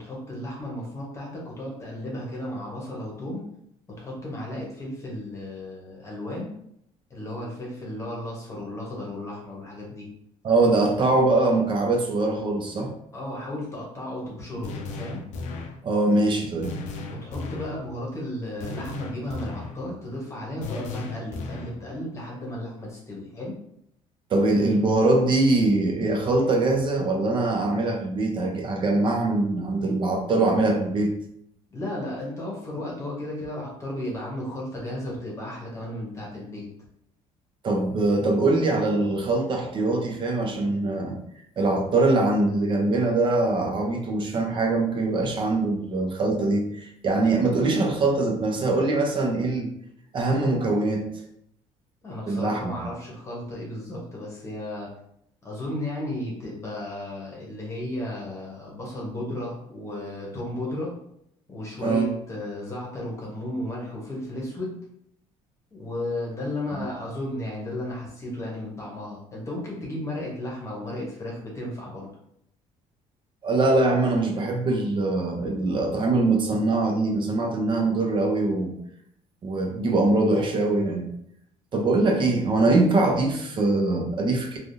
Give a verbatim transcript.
تحط اللحمة المفرومة بتاعتك وتقعد تقلبها كده مع بصل أو توم، وتحط معلقة فلفل آه، ألوان، اللي هو الفلفل اللي هو الأصفر والأخضر والأحمر والحاجات دي. اه، ده قطعه بقى مكعبات صغيرة خالص صح؟ اه، حاول تقطعه أو تبشره كده، فاهم. اه ماشي طيب. وتحط بقى بهارات اللحمة، تجيبها من العطار تضيفها عليها، وتقعد بقى تقلب تقلب تقلب لحد ما اللحمة تستوي حلو. طب ال- البهارات دي هي خلطة جاهزة ولا أنا أعملها في البيت؟ أج- أجمعها من عند العطار وأعملها في البيت؟ لا لا، انت وفر وقت، هو كده كده العطار بيبقى عنده الخلطة جاهزة، وبتبقى أحلى كمان من بتاعة البيت. طب طب قول لي على الخلطة احتياطي، فاهم؟ عشان العطار اللي عند اللي جنبنا ده عبيط ومش فاهم حاجة، ممكن يبقاش عنده الخلطة دي. يعني ما تقوليش على الخلطة ذات نفسها، قول لي مثلا إيه ال- أهم مكونات أنا في بصراحة ما اللحمة. أعرفش الخلطة إيه بالظبط، بس هي أظن يعني بتبقى اللي هي بصل بودرة وتوم بودرة، وشوية اه. آه، زعتر وكمون وملح وفلفل أسود. وده اللي أنا أظن، يعني ده اللي أنا حسيته يعني من طعمها. أنت ممكن تجيب مرقة لحمة أو مرقة فراخ، بتنفع برضه. لا لا يا عم، انا مش بحب ال- الاطعمه المتصنعه دي، سمعت انها مضره قوي و... وبتجيب امراض وحشه قوي يعني. طب بقول لك ايه، هو انا ينفع اضيف اضيف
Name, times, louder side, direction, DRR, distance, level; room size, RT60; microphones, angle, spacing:
voice 1, 0.0-3.4 3.9-6.5 7.1-10.1 13.1-15.3 17.1-23.6 31.7-36.7 52.0-54.9 55.4-60.9 61.5-64.8 65.7-72.1, left 1 dB, 25° left, -3 dB, 1.0 m, -34 dB
voice 2, 10.4-12.9 15.8-16.8 24.3-31.2 37.6-41.2 41.6-49.7 50.1-51.1 52.3-52.8 61.8-62.1 66.8-66.9 73.4-78.8 79.4-81.1 81.7-84.6, right 2 dB, 40° right, 2 dB, 0.7 m, -23 dB
sound 1, 14.6-15.8 16.6-17.8 18.6-19.8 20.6-21.8, left 3 dB, 70° left, 0.5 m, -35 dB
3.3 x 2.4 x 2.6 m, 0.74 s
cardioid pair, 120°, 13 cm